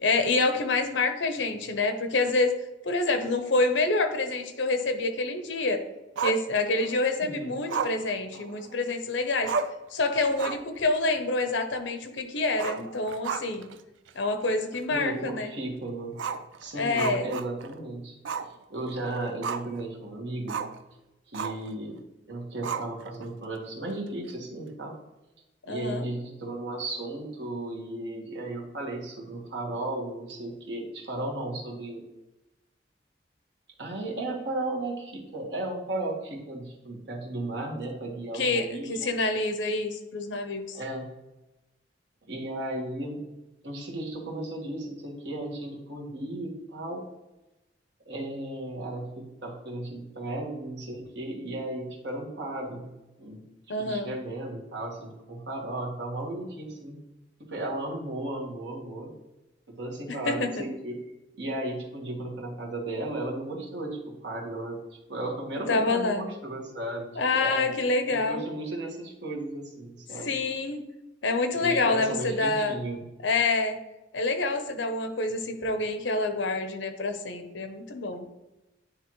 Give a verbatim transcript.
É, e é o que mais marca a gente, né? Porque às vezes, por exemplo, não foi o melhor presente que eu recebi aquele dia. Esse, aquele dia eu recebi muito presente, muitos presentes legais. Só que é o único que eu lembro exatamente o que que era. Então, assim, é uma coisa que marca, eu né? Fico, né? Sim, é... exatamente. Eu já eu lembro de um amigo que eu tinha estava fazendo projetos mais difíceis assim e tal. Uhum. E aí a gente entrou num assunto e aí eu falei sobre um farol, não sei o que, de farol não, sobre... Ah, é a farol, né, que fica, é um farol que fica tipo, perto do mar, né, pra guiar que, que sinaliza isso pros navios. É. E aí, em seguida a gente conversou disso, não sei o que, a gente por rio e tal. É, ela tava presente pra ela, não sei o que, e aí tipo era um quadro. Tipo, uhum. escrevendo e tal, assim, com o farol e tal, mal bonitinho, assim. Tipo, ela amou, amou, amou. Eu toda assim falando, não sei o que. E aí, tipo, um dia quando eu fui na casa dela, ela me mostrou, tipo, o quadro. Ela, tipo, ela primeiro que ela me mostrou, sabe? Tipo, ah, ela, que legal. Eu gosto muito dessas coisas, assim, sabe? Sim, é muito e legal, né? Você dá... É, é legal você dar uma coisa assim pra alguém que ela guarde, né, pra sempre. É muito bom.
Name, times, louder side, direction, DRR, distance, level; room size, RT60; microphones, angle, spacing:
voice 1, 0.0-2.5 2.8-5.8 6.2-9.5 9.9-13.7 14.1-15.5 16.7-17.3 25.7-26.0 38.3-40.8 53.7-54.1 60.1-60.6 65.7-66.2 67.2-68.5 70.2-70.8 71.2-72.8 73.2-73.8 74.1-78.3, left 3 dB, 80° left, 8 dB, 0.7 m, -27 dB
Growling, 6.2-7.0 7.7-8.9 9.2-9.3 9.5-9.9 10.3-10.8 11.1-11.2 12.5-13.7 14.1-14.2 14.7-14.8 16.1-17.8 18.2-18.5 18.9-19.8 20.5-20.8 21.3-21.7 22.6-23.2, right 6 dB, 90° right, 0.4 m, -33 dB
voice 2, 7.2-7.5 14.9-16.2 16.6-18.2 18.4-20.6 21.3-22.0 22.3-24.9 25.6-32.0 33.8-39.1 40.7-41.1 42.3-43.2 43.6-47.0 48.0-52.9 53.2-53.4 53.8-57.0 57.4-59.1 59.7-61.0 61.4-67.7 68.1-70.4 71.5-73.0, right 1 dB, 65° right, -1 dB, 1.5 m, -35 dB
10.0 x 3.4 x 3.0 m, 1.0 s
head